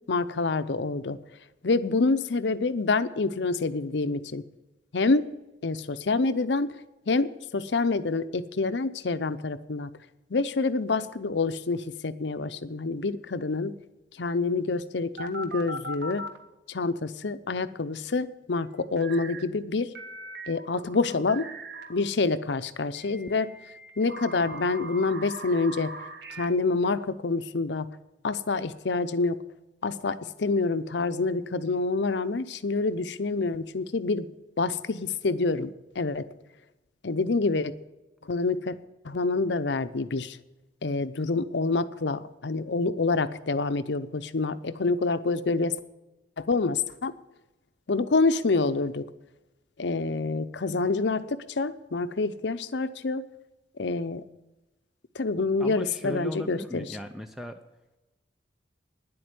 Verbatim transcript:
markalar da oldu. Ve bunun sebebi ben influence edildiğim için. Hem e, sosyal medyadan hem sosyal medyadan etkilenen çevrem tarafından. Ve şöyle bir baskı da oluştuğunu hissetmeye başladım. Hani bir kadının kendini gösterirken gözlüğü, çantası, ayakkabısı marka olmalı gibi bir e, altı boş olan bir şeyle karşı karşıyayız. Ve ne kadar ben bundan beş sene önce kendime marka konusunda asla ihtiyacım yok, asla istemiyorum tarzında bir kadın olmama rağmen şimdi öyle düşünemiyorum. Çünkü bir baskı hissediyorum. Evet. E dediğim gibi ekonomik ferahlamanın da verdiği bir e, durum olmakla hani ol, olarak devam ediyor bu konuşmalar. Ekonomik olarak bu özgürlüğe sahip olmasa bunu konuşmuyor olurduk. E, kazancın arttıkça markaya ihtiyaç da artıyor. E, tabii bunun Ama yarısı da bence gösterici. Yani mesela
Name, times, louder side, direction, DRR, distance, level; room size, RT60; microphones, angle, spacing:
voice 1, 0.1-1.2 1.6-4.4 4.9-5.3 5.6-6.7 7.1-9.9 10.3-13.7 14.2-16.3 16.7-19.9 20.5-21.4 21.9-23.5 24.0-25.9 26.4-27.9 28.2-29.4 29.8-34.3 34.6-36.3 37.0-37.7 38.2-38.8 39.0-40.4 40.8-45.8 46.4-47.1 47.9-49.0 49.8-53.2 53.8-54.2 55.1-56.9, left 3 dB, 75° left, 12 dB, 0.7 m, -27 dB
sound 1, 15.2-16.4 19.0-19.4 19.9-22.1 22.9-26.5, right 1 dB, 65° right, 1.2 m, -40 dB
voice 2, 55.6-57.6, equal, ahead, 7 dB, 0.5 m, -37 dB
10.5 x 7.8 x 9.5 m, 1.0 s
head